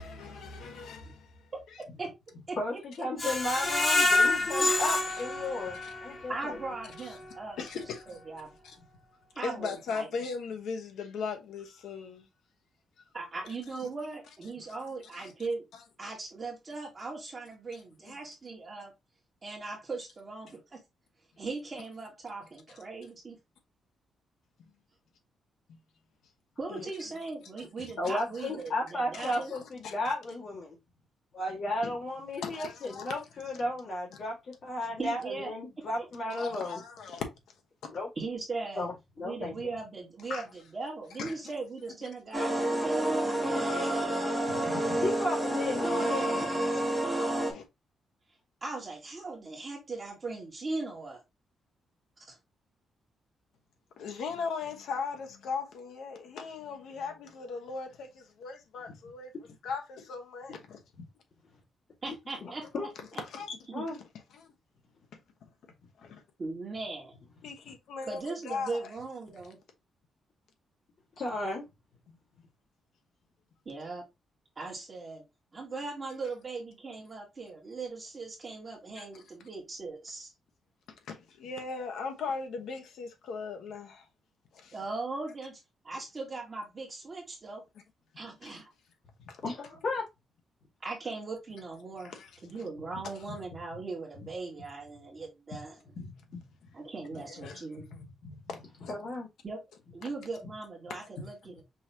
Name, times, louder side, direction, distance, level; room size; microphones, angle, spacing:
voice 1, 0.0-1.5 4.0-4.5 5.1-5.2 5.8-6.3 7.6-8.2 8.6-8.8 9.4-12.3 13.8-13.9 15.1-15.3 15.7-15.8 26.7-26.9 27.6-28.5 29.1-30.0 31.8-31.9 32.4-33.2 36.3-37.2 37.8-37.9 40.3-40.4 41.2-41.5 43.7-43.9 44.6-47.7 54.0-59.3 59.6-60.8 63.0-63.6 64.3-64.5 66.0-66.2 67.4-68.9 72.1-72.2 78.9-79.2 81.0-84.1 84.5-84.7 88.4-88.5 89.2-89.4 92.0-92.3 97.2-97.6 98.5-98.9 100.9-101.0, left 5 dB, 75° left, 1.1 m, -39 dB
voice 2, 1.8-2.1 2.5-3.4 6.3-7.6 8.1-8.5 9.3-10.1 13.1-15.6 16.0-18.9 19.4-20.8 21.4-23.4 26.6-29.6 35.0-35.5 38.2-38.9 39.2-40.4 40.7-44.2 48.6-51.2 52.3-52.4 62.0-62.6 63.7-63.8 66.4-67.2 68.1-69.6 73.6-74.0 74.5-75.2 75.5-80.3 84.7-87.6 88.2-88.7 90.8-92.1 92.4-95.8 96.7-97.8 99.4-99.6 99.9-101.6, right 3 dB, 25° right, 1.4 m, -39 dB
voice 3, 2.6-6.6 28.0-30.8 31.3-36.8 37.9-38.1 38.8-39.7 44.5-46.4 62.4-62.9 63.7-64.0 71.2-71.7 89.4-90.0 96.0-96.4 97.9-98.4 98.9-99.3, left 1 dB, 50° left, 1.8 m, -34 dB
Screech, 3.2-6.2 6.6-6.7 7.1-7.2, left 2 dB, 25° left, 1.1 m, -27 dB
sound 1, 42.3-47.5, right 1 dB, 5° right, 1.2 m, -29 dB
5.5 x 3.0 x 2.7 m
wide cardioid pair, 160°, 0 cm